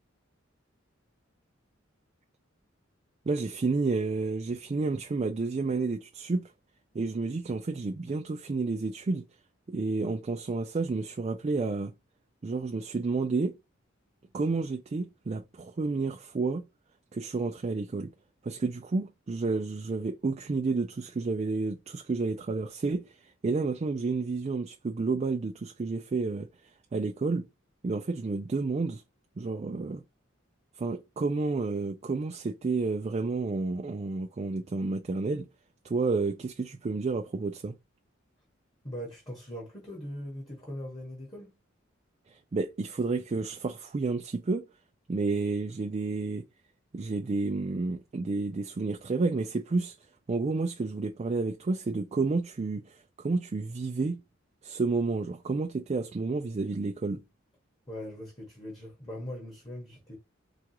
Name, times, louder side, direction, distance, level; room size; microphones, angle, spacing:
voice 1, 3.3-6.5 6.9-9.2 9.7-11.9 12.4-13.6 14.3-16.7 17.1-18.1 18.4-26.5 26.9-27.5 27.8-29.0 29.4-30.0 30.8-35.5 35.8-37.8 42.3-44.7 45.1-46.4 46.9-50.0 50.3-54.2 54.6-57.2, right 3 dB, 35° right, 0.4 m, -30 dB
voice 2, 38.8-41.6 57.9-60.2, equal, 25° left, 1.5 m, -40 dB
4.7 x 2.4 x 2.9 m
head